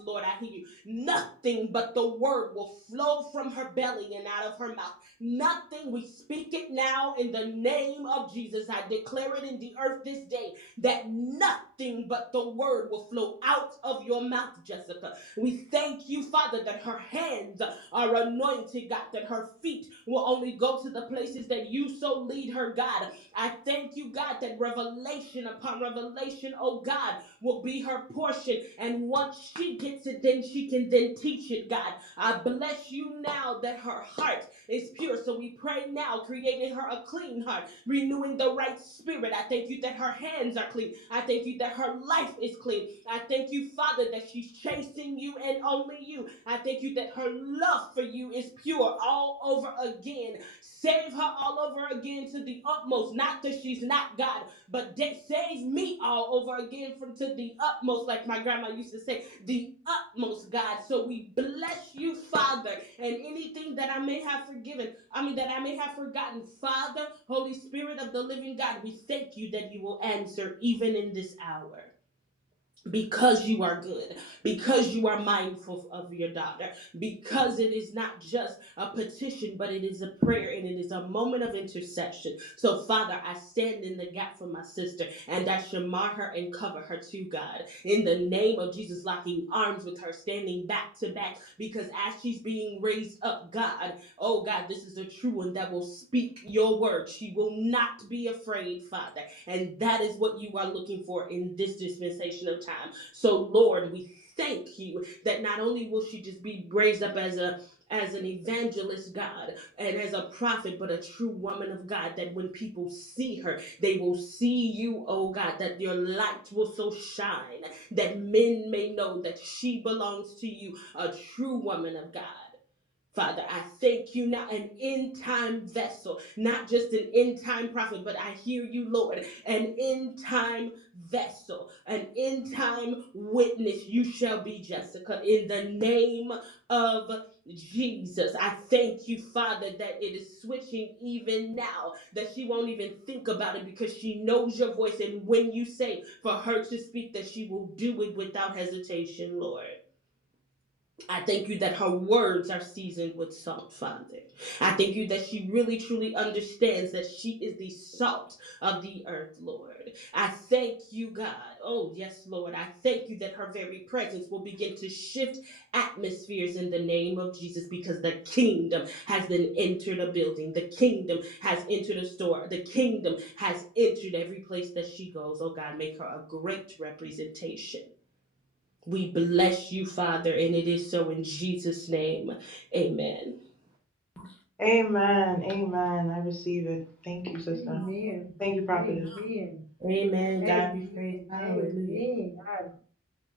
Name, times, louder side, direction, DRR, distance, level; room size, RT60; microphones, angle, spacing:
voice 1, 0.0-71.9 72.9-122.5 123.1-137.2 137.5-149.7 151.1-177.8 178.9-183.3 189.8-192.0, right 2 dB, 25° right, 0 dB, 0.4 m, -30 dB
voice 2, 184.6-187.9 188.4-189.2, right 1 dB, 5° left, -1 dB, 0.8 m, -28 dB
voice 3, 187.5-188.3 188.7-189.6 190.4-190.9 191.1-192.8, left 1 dB, 80° right, 2 dB, 0.8 m, -34 dB
2.9 x 2.1 x 3.6 m, 0.40 s
head